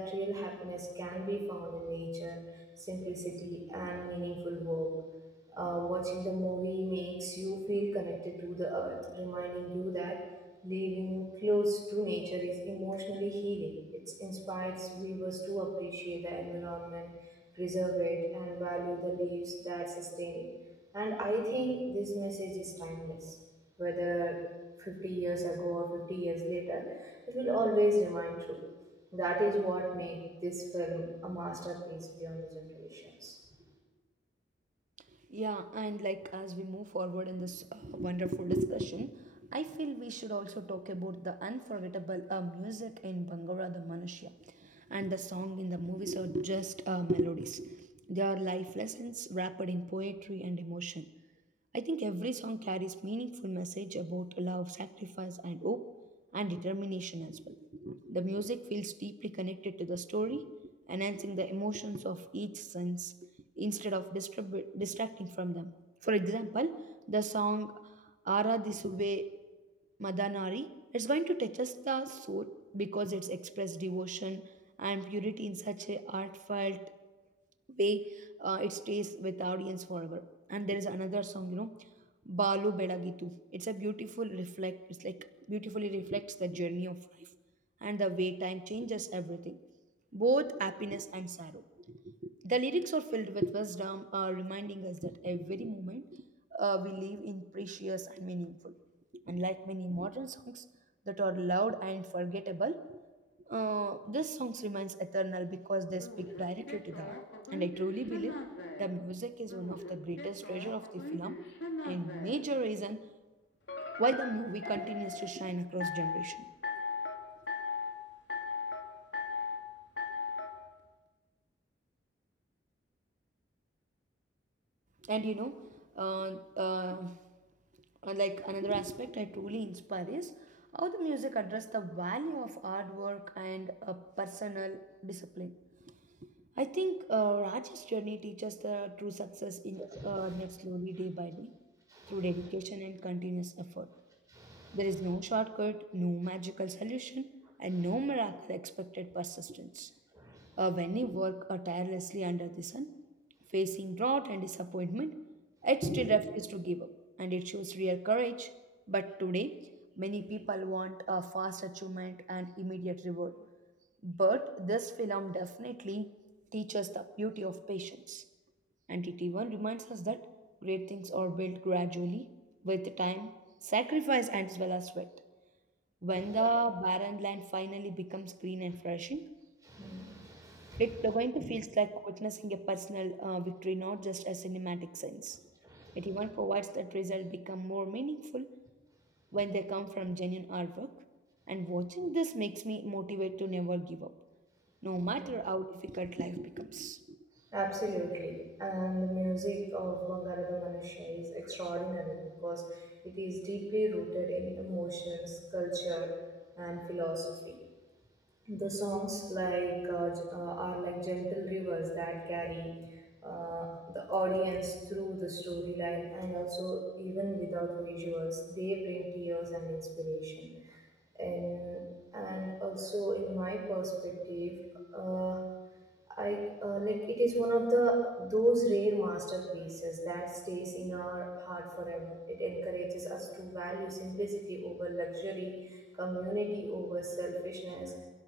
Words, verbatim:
Real happiness can be found in nature, simplicity, and meaningful work. Uh, watching the movie makes you feel connected to the earth, reminding you that living close to nature is emotionally healing. It inspires viewers to appreciate the environment, preserve it, and value the lives that sustain it. And I think this message is timeless. Whether fifty years ago or fifty years later, it will always remain true. That is what made this film a masterpiece beyond the generations. Yeah, and like as we move forward in this uh, wonderful discussion, I feel we should also talk about the unforgettable uh, music in Bangara the Manusya. And the song in the movies are just uh, melodies. They are life lessons wrapped in poetry and emotion. I think every song carries meaningful message about love, sacrifice, and hope, and determination as well. The music feels deeply connected to the story, enhancing the emotions of each sense instead of distrib- distracting from them. For example, the song Ara Disuve Madanari is going to touch us the soul because it's expressed devotion and purity in such a heartfelt way. Uh, it stays with the audience forever. And there is another song, you know, Balu Belagitu. It's a beautiful reflect. It's like beautifully reflects the journey of life and the way time changes everything, both happiness and sorrow. The lyrics are filled with wisdom, uh, reminding us that every moment uh, we live in precious and meaningful. Unlike many modern songs that are loud and forgettable, uh, this song remains eternal because they speak directly to the heart. And I truly believe the music is one of the greatest treasure of the film and major reason why the movie continues to shine across generation. And you know, uh, uh, uh, like another aspect I truly inspire is how the music address the value of hard work and uh, personal discipline. I think uh, Raj's journey teaches the true success in uh, next slowly day by day through dedication and continuous effort. There is no shortcut, no magical solution, and no miracle expected persistence. Uh, when you work uh, tirelessly under the sun, facing drought and disappointment, it still refuses to give up, and it shows real courage. But today, many people want a fast achievement and immediate reward. But this film definitely teaches the beauty of patience. And it even reminds us that great things are built gradually with time, sacrifice, and as well as sweat. When the barren land finally becomes green and flourishing, it going to feels like witnessing a personal uh, victory, not just a cinematic sense. It even provides that result become more meaningful when they come from genuine artwork. And watching this makes me motivate to never give up, no matter how difficult life becomes. Absolutely. And the music of Bangarada Manushya is extraordinary because it is deeply rooted in emotions, culture, and philosophy. The songs like uh, j- uh, are like gentle rivers that carry uh, the audience through the storyline, and also even without visuals they bring tears and inspiration. And and also in my perspective, uh, I uh, like it is one of the those rare masterpieces that stays in our heart forever. It encourages us to value simplicity over luxury, community over selfishness,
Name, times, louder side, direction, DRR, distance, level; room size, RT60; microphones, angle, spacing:
voice 1, 0.0-2.4 2.8-4.9 5.5-10.2 10.6-17.1 17.5-20.4 20.9-23.4 23.8-24.4 24.8-28.6 29.1-33.4 139.8-140.1 141.9-142.3 144.3-144.8 147.7-147.9 150.1-150.5 155.8-156.0 176.4-176.5 179.7-180.8 181.4-181.5 185.6-186.0 195.2-195.3 197.5-198.3 198.6-206.1 206.6-207.5 208.5-212.9 213.2-220.8 221.1-221.8 222.1-224.6 224.9-225.4 226.2-237.9, right 1 dB, 20° right, 0 dB, 5.7 m, -35 dB
voice 2, 35.3-44.3 44.6-51.1 51.7-55.8 56.3-63.1 63.6-65.7 66.0-66.8 67.1-67.8 68.2-69.3 70.0-74.4 74.8-76.8 77.7-80.2 80.5-81.8 82.2-85.2 85.5-87.0 87.8-89.6 90.1-96.2 96.5-98.7 99.3-100.6 101.1-103.0 103.5-107.2 107.5-108.4 108.7-111.4 111.8-113.1 114.0-116.5 125.0-125.6 125.9-127.2 128.0-130.3 130.7-135.5 136.2-136.3 136.6-141.5 142.1-143.9 144.7-147.3 147.6-149.9 150.6-152.9 153.5-155.2 155.6-156.9 157.2-158.5 158.9-159.6 160.0-163.4 164.0-166.1 166.5-168.2 168.9-170.2 170.6-172.3 172.6-173.3 173.6-175.1 176.0-179.3 180.8-185.4 185.9-188.5 189.3-190.9 191.5-194.1 194.8-197.2, right 2 dB, 45° right, 12 dB, 1.0 m, -35 dB
sound 1, 106.0-108.9 109.5-112.4 113.7-115.3 115.8-116.3 116.6-117.2 117.5-117.9 118.3-118.8 119.1-119.6 120.0-120.5, left 4 dB, 80° left, 3.0 m, -38 dB
28.5 x 16.5 x 6.4 m, 1.3 s
head